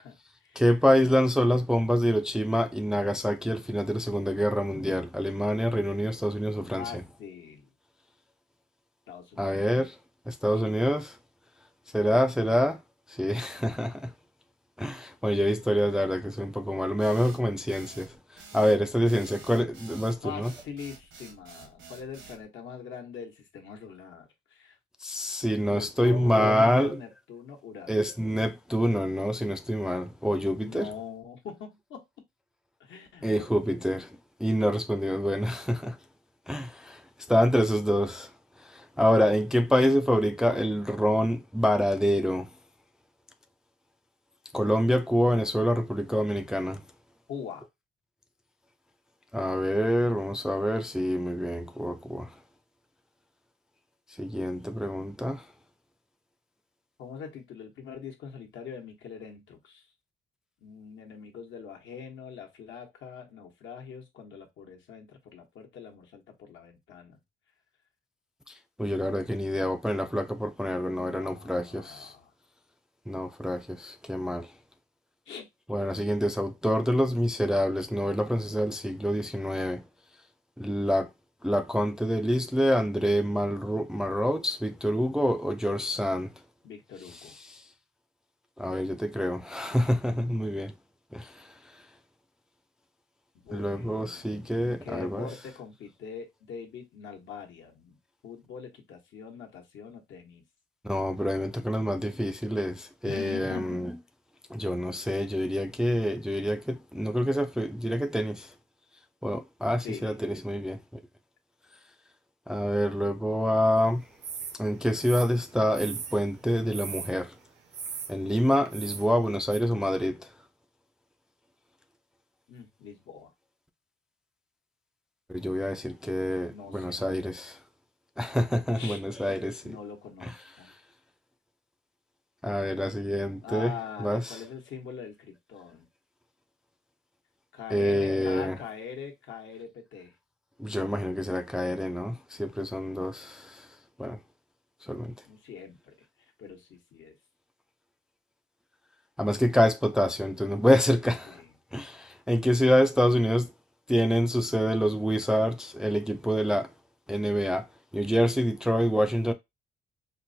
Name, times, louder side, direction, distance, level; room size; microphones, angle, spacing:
voice 1, 0.0-0.6 6.8-7.7 9.1-9.6 20.2-24.8 25.7-28.1 30.6-32.0 32.8-33.6 47.3-47.7 57.0-59.9 60.6-67.2 70.9-72.3 75.3-75.5 86.6-87.4 93.4-98.0 98.2-100.4 103.0-103.8 109.8-110.2 122.5-123.3 126.5-127.0 128.7-129.0 129.6-130.7 133.4-135.9 137.5-140.1 145.2-147.1 151.2-151.5, left 7 dB, 70° left, 1.1 m, -43 dB
voice 2, 0.6-6.9 9.4-10.0 10.3-11.2 11.9-12.8 13.1-14.1 14.8-18.1 18.5-20.5 25.0-27.0 27.9-30.9 33.2-34.1 34.4-36.0 36.5-37.0 37.3-38.3 38.6-42.5 44.5-46.8 49.3-52.3 54.2-55.4 68.8-72.1 73.1-74.5 75.7-79.8 80.6-81.1 81.4-86.3 88.6-90.7 91.1-91.4 93.5-95.3 100.8-103.9 104.5-108.5 109.2-110.8 112.5-114.0 114.6-117.3 118.1-120.3 125.3-127.6 128.2-129.8 130.2-130.3 132.4-133.7 134.0-134.4 137.7-138.6 140.6-143.7 144.0-144.2 144.9-145.1 149.2-151.4 151.7-153.5 153.9-156.7 157.1-157.7 157.9-159.3, equal, 5° right, 0.3 m, -26 dB
sound 1, 17.0-22.4, right 4 dB, 75° right, 1.1 m, -49 dB
Bosque ambiente, 114.2-114.6 114.9-116.2 116.7-117.2 117.7-118.1 118.6-119.1 119.5-119.6, right 7 dB, 60° right, 0.6 m, -38 dB
4.3 x 2.1 x 2.6 m
cardioid pair, 90°, 20 cm